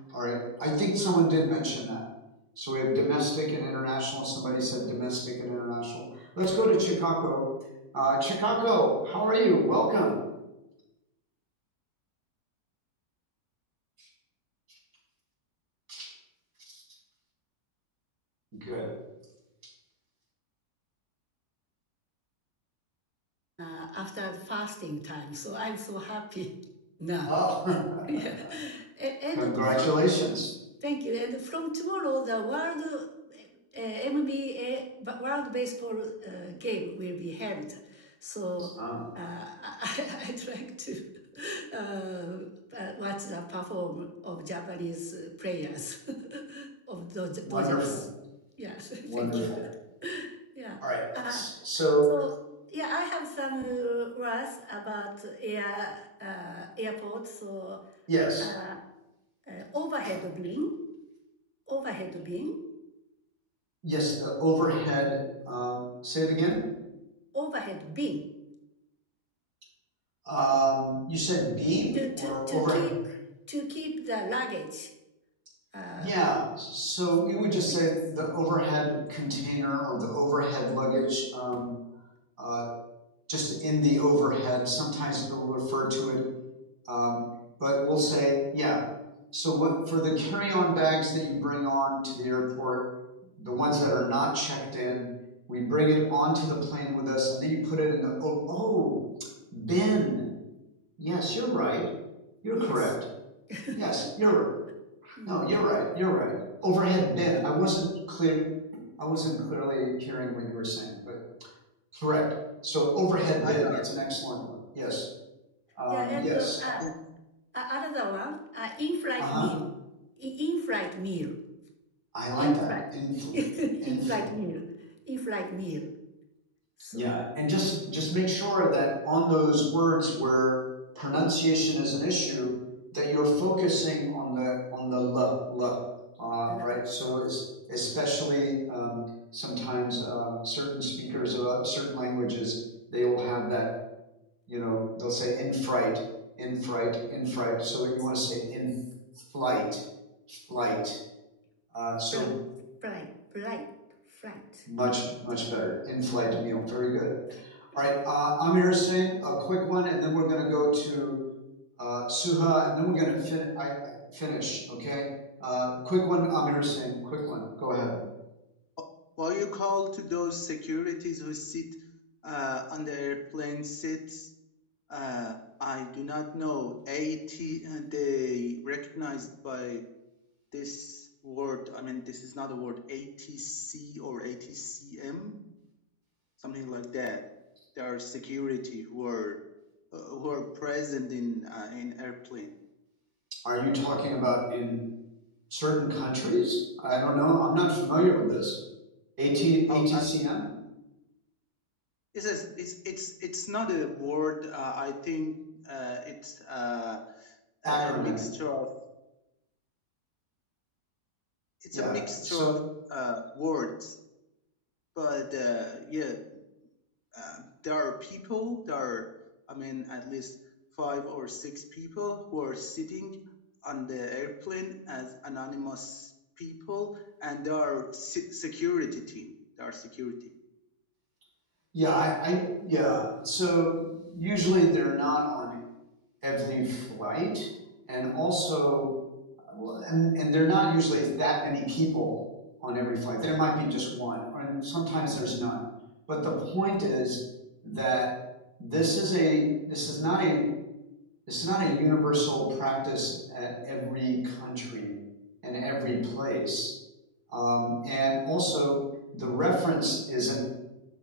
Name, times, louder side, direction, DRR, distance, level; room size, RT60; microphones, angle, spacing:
voice 1, 0.1-2.0 2.6-7.5 7.9-10.1 15.9-16.1 16.7-16.8 18.6-18.9 27.3-28.0 29.3-30.5 38.6-39.0 47.5-48.0 49.1-49.6 50.8-52.1 58.1-58.5 60.0-60.1 63.8-65.2 65.5-66.6 70.2-72.8 76.0-81.7 82.4-82.7 83.3-86.2 86.9-87.2 87.6-88.8 89.3-92.8 93.4-95.0 95.5-99.0 99.5-100.3 101.0-101.8 102.4-102.9 103.7-104.5 105.0-106.3 106.6-108.5 108.7-111.2 111.9-112.3 112.6-115.1 115.8-116.8 119.2-119.5 122.1-123.3 123.8-124.3 126.9-130.6 130.9-132.5 132.9-135.8 136.2-139.0 139.3-142.6 142.9-143.7 144.5-145.9 146.4-148.7 149.3-149.8 150.3-151.0 151.7-152.3 154.7-157.1 157.4-161.1 161.8-165.1 165.4-168.0 193.3-194.8 195.5-198.6 199.2-200.5 207.6-208.2 211.7-212.0 212.2-212.5 231.7-235.6 236.2-237.5 237.9-238.9 239.5-242.2 242.6-245.6 246.1-247.2 247.6-248.1 248.6-250.4 251.3-255.0 255.4-256.7 257.3-258.8 259.1-260.4, right 1 dB, 75° right, -3 dB, 4.9 m, -27 dB
voice 2, 23.6-26.5 27.0-27.3 27.7-30.0 30.8-38.7 39.1-41.0 41.3-48.1 48.6-49.7 50.0-50.8 51.1-51.5 52.1-52.3 52.7-57.8 58.4-58.8 59.5-60.7 61.7-62.5 67.3-68.2 71.9-72.9 73.5-74.9 75.7-76.1 77.7-77.8 102.6-102.9 103.5-104.4 105.2-105.4 115.9-116.8 117.5-119.7 120.2-121.3 122.3-122.8 123.3-124.6 125.1-125.9 126.8-127.1 136.5-136.7 152.1-152.4 152.8-153.6 154.1-154.7 156.3-156.4 157.3-157.4 157.7-157.8, equal, 15° right, 3 dB, 0.4 m, -34 dB
voice 3, 113.4-113.8 116.8-116.9 168.8-171.8 172.2-174.3 174.9-179.8 180.5-185.4 186.4-187.2 187.8-189.4 189.9-192.5 199.7-200.1 202.1-205.3 205.6-207.3 207.6-208.7 211.6-212.6 212.9-214.0 215.0-216.4 217.1-219.1 219.5-220.3 220.8-223.2 223.6-226.1 226.4-230.2, left 4 dB, 55° left, 7 dB, 0.7 m, -34 dB
12.5 x 12.5 x 2.3 m, 0.94 s
omnidirectional pair, 1.8 m